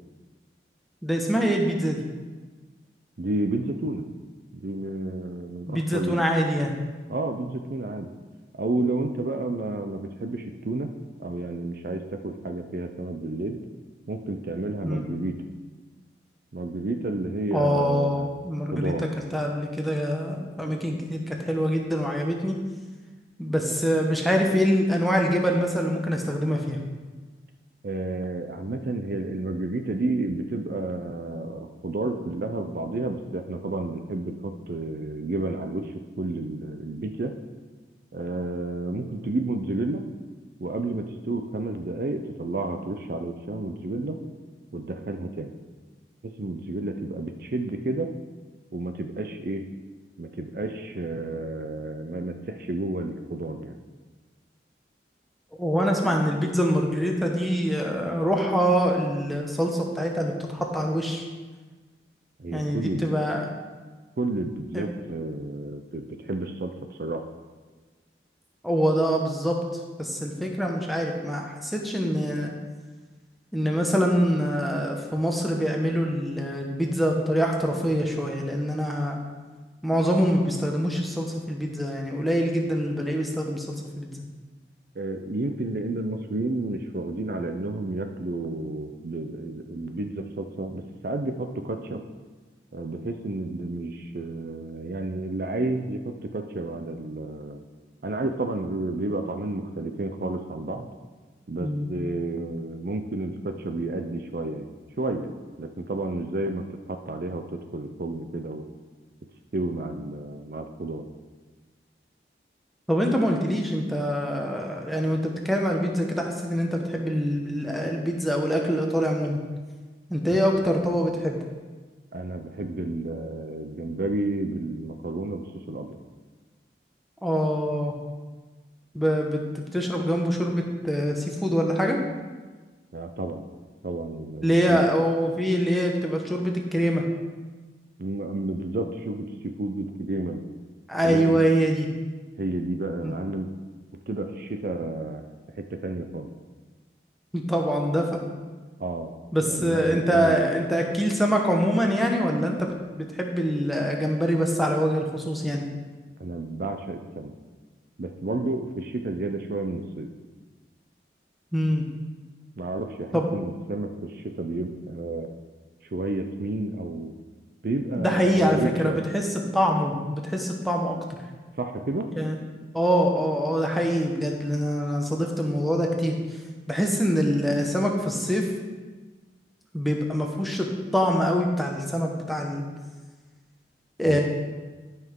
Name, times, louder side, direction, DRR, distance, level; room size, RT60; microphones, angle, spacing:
voice 1, 1.0-2.0 5.7-6.7 14.8-15.0 17.5-18.9 19.3-22.5 23.4-26.8 55.6-61.2 62.5-63.5 64.7-64.9 68.6-69.5 70.0-72.5 73.5-79.2 79.8-83.7 84.0-84.1 101.6-101.9 112.9-119.4 120.1-121.4 127.2-127.9 128.9-132.0 134.4-137.0 140.9-141.9 143.0-143.2 147.3-148.2 149.3-155.7 161.5-161.9 163.1-163.3 168.0-169.3 169.5-171.0 172.1-172.4 172.7-176.1 176.7-178.5 179.7-180.7 180.9-182.7 184.0-184.2, equal, ahead, 0 dB, 0.9 m, -24 dB
voice 2, 3.2-4.0 4.5-6.2 7.1-8.1 8.6-10.9 11.2-13.6 14.1-15.4 16.5-18.3 18.7-19.1 27.8-37.4 38.1-40.1 40.6-44.2 44.7-45.5 46.4-48.1 48.7-49.6 50.2-53.8 62.4-63.1 64.2-67.2 85.0-92.0 92.7-97.6 98.0-100.9 101.5-108.6 109.5-111.0 120.3-120.4 122.1-126.0 132.9-133.5 133.8-134.8 138.0-140.5 141.0-141.4 142.4-143.5 144.1-145.2 145.6-146.3 148.8-149.1 149.4-150.4 156.2-157.3 158.0-160.1 162.6-165.3 165.9-167.1 167.6-169.0 171.6-172.1 184.0-184.2, right 2 dB, 55° right, 6 dB, 0.5 m, -31 dB
12.0 x 5.7 x 3.7 m, 1.3 s
head